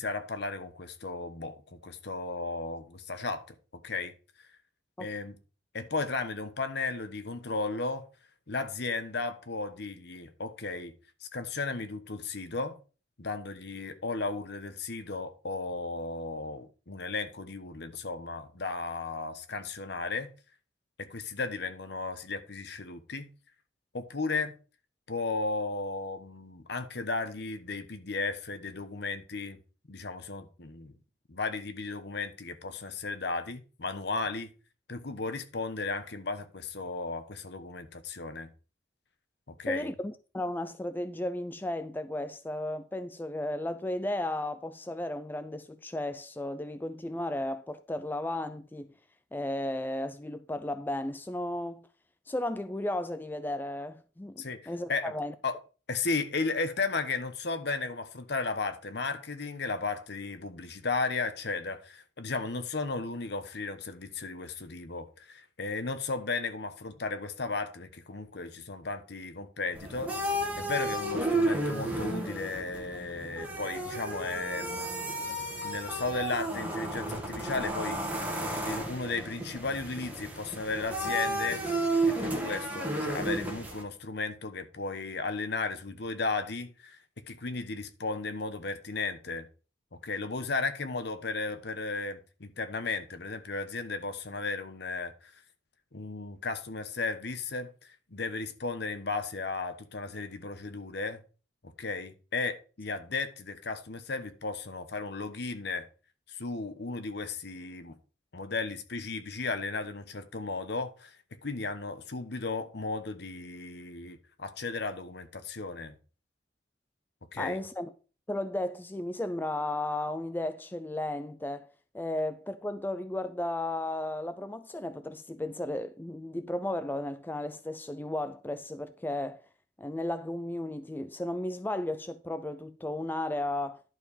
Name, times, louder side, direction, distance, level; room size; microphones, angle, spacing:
voice 1, 0.0-3.5 3.8-4.1 5.0-5.4 5.7-8.1 8.5-10.9 11.2-12.8 13.2-20.3 21.0-23.3 23.9-24.6 25.1-29.6 29.9-30.9 31.3-34.5 34.9-38.5 39.5-39.9 54.4-55.1 55.4-55.6 55.9-74.9 75.6-78.0 78.7-81.6 82.1-87.0 87.3-89.5 89.9-95.3 95.9-101.2 101.6-105.9 106.3-108.0 108.3-111.2 111.4-115.9 117.3-117.6, left 3 dB, 60° left, 1.1 m, -35 dB
voice 2, 39.7-48.9 49.3-51.8 52.3-55.3 117.4-117.9 118.3-121.7 121.9-129.4 129.8-133.8, left 1 dB, 10° left, 0.3 m, -34 dB
sound 1, 69.7-83.8, right 2 dB, 10° right, 1.9 m, -32 dB
11.0 x 4.8 x 5.0 m
head